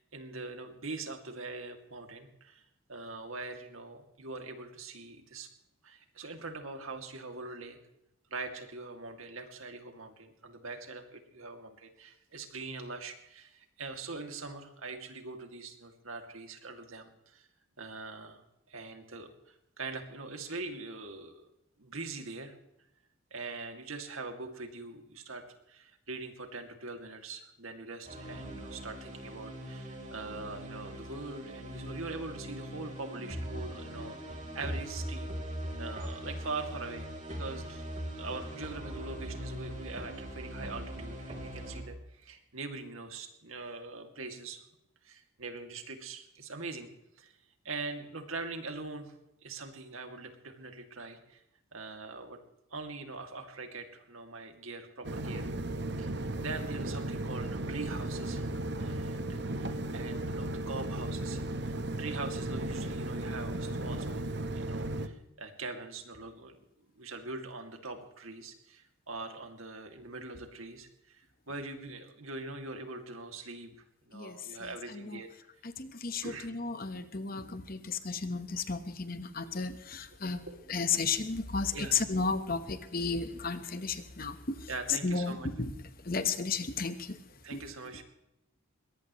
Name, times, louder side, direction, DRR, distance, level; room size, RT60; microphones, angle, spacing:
voice 1, 0.0-2.6 2.9-5.5 5.8-7.8 8.3-17.5 17.8-18.4 18.7-21.5 21.8-22.5 23.3-35.3 35.8-37.9 38.1-44.6 45.0-46.9 47.2-47.3 47.6-49.1 49.4-51.4 51.7-52.4 52.7-55.5 56.0-56.1 56.4-58.5 58.8-66.6 66.9-73.7 74.0-75.3 76.2-76.5 80.1-80.6 81.7-82.0 84.7-85.5 87.4-88.0, right 3 dB, 85° right, 5 dB, 2.6 m, -42 dB
sound 1, 28.1-41.8, equal, 35° right, 4.0 m, -41 dB
sound 2, 55.0-65.1, right 1 dB, 55° right, 1.2 m, -35 dB
voice 2, 75.8-80.4 80.7-84.6 85.0-85.7 86.1-87.2 87.5-87.6, left 4 dB, 45° left, 11 dB, 1.2 m, -33 dB
22.0 x 18.5 x 3.2 m, 0.86 s
head